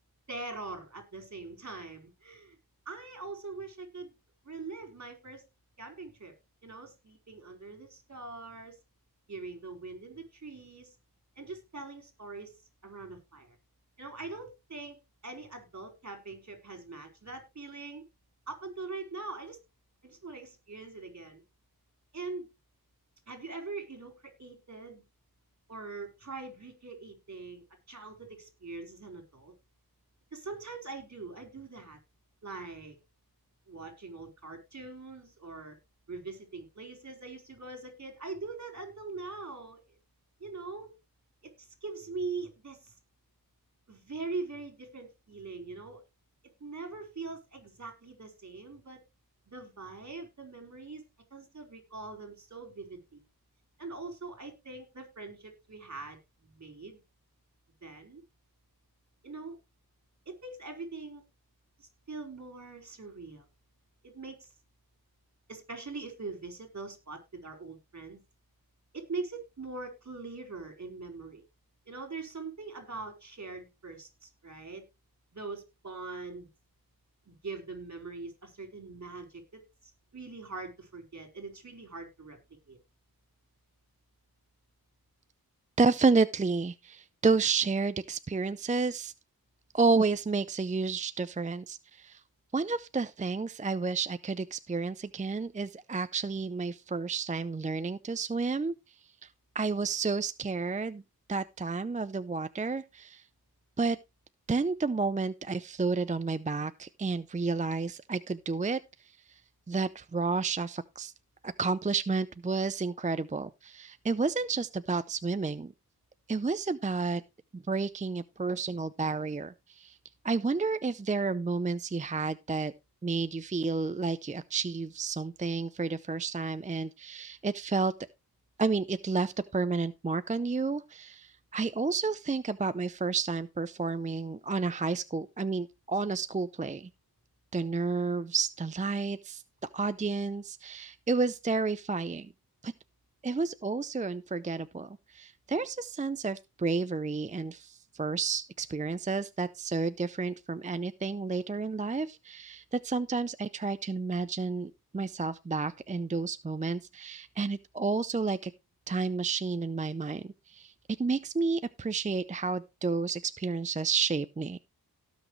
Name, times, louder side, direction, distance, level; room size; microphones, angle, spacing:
voice 1, 0.3-2.6 2.9-4.1 4.4-5.4 5.8-6.3 6.6-8.8 9.3-10.9 11.4-12.6 12.8-13.6 14.0-18.0 18.5-19.6 20.0-21.4 22.1-22.5 23.3-25.0 25.7-29.5 30.3-32.0 32.4-33.0 33.7-35.8 36.1-40.0 40.4-40.9 41.4-42.9 43.9-46.0 46.6-49.0 49.5-51.0 51.3-53.2 53.8-57.0 57.8-58.2 59.2-59.6 60.2-61.2 61.8-63.4 64.0-64.5 65.5-68.2 68.9-71.4 71.9-74.9 75.3-76.5 77.3-79.6 80.1-82.4 82.7-82.8, right 3 dB, 45° right, 4.6 m, -42 dB
voice 2, 85.8-89.1 89.7-92.2 92.5-98.9 99.2-99.3 99.5-101.0 101.3-103.2 103.8-104.0 104.5-109.4 109.7-111.1 111.4-115.7 116.3-117.2 117.5-120.0 120.2-122.7 123.0-127.9 128.6-136.9 137.5-139.4 139.7-142.3 142.6-142.7 143.2-158.5 158.9-164.6, right 4 dB, 20° right, 0.5 m, -31 dB
17.5 x 6.2 x 3.1 m
wide cardioid pair, 80°, 38 cm